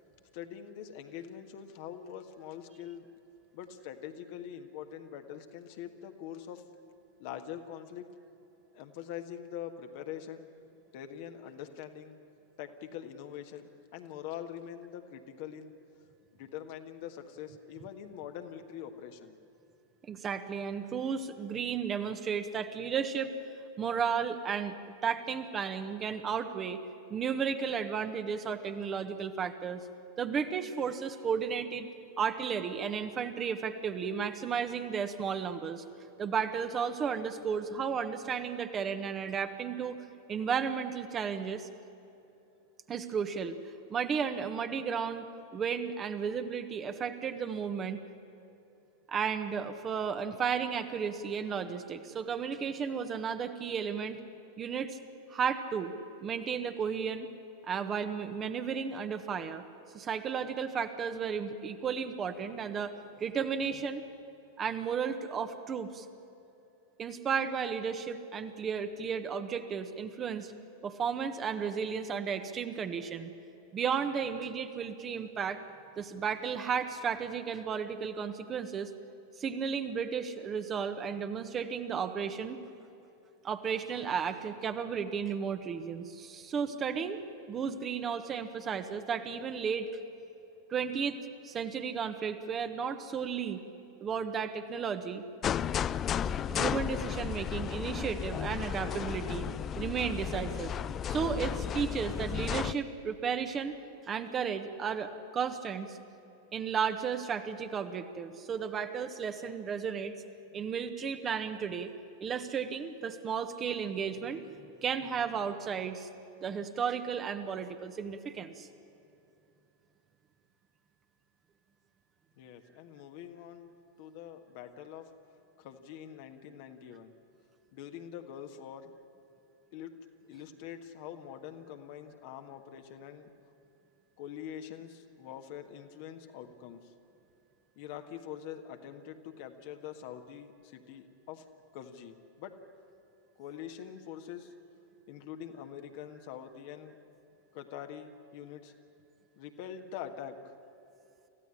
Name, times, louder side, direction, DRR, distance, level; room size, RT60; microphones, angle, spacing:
voice 1, 0.3-3.1 3.5-6.6 7.2-8.1 8.7-10.5 10.9-12.2 12.6-15.7 16.4-19.4 122.4-123.7 124.0-125.1 125.6-127.1 127.7-128.9 129.7-129.9 130.3-133.3 134.2-136.8 137.8-141.5 141.7-142.5 143.4-144.5 145.1-146.9 147.5-148.7 149.4-150.5, left 9 dB, 50° left, 6 dB, 1.6 m, -44 dB
voice 2, 20.1-23.3 23.8-24.8 25.0-26.8 27.1-29.8 30.2-31.9 32.2-35.8 36.2-40.0 40.3-41.7 42.9-43.6 43.9-45.3 45.5-48.0 49.1-54.2 54.6-55.0 55.3-55.9 56.2-57.3 57.6-59.6 59.9-64.0 64.6-66.1 67.0-70.5 70.8-73.3 73.7-75.6 76.0-78.9 79.4-82.6 83.4-87.2 87.5-89.9 90.7-91.2 91.4-93.6 94.0-95.2 96.5-99.5 99.8-100.7 101.1-103.8 104.1-106.0 106.5-110.1 110.5-111.9 112.2-114.4 114.8-116.1 116.4-118.7, right 6 dB, 25° right, 8 dB, 1.4 m, -33 dB
sound 1, 95.4-102.7, left 8 dB, 25° left, 0.5 m, -33 dB
26.0 x 15.5 x 10.0 m, 2.9 s
figure-of-eight pair, 90°, 0 cm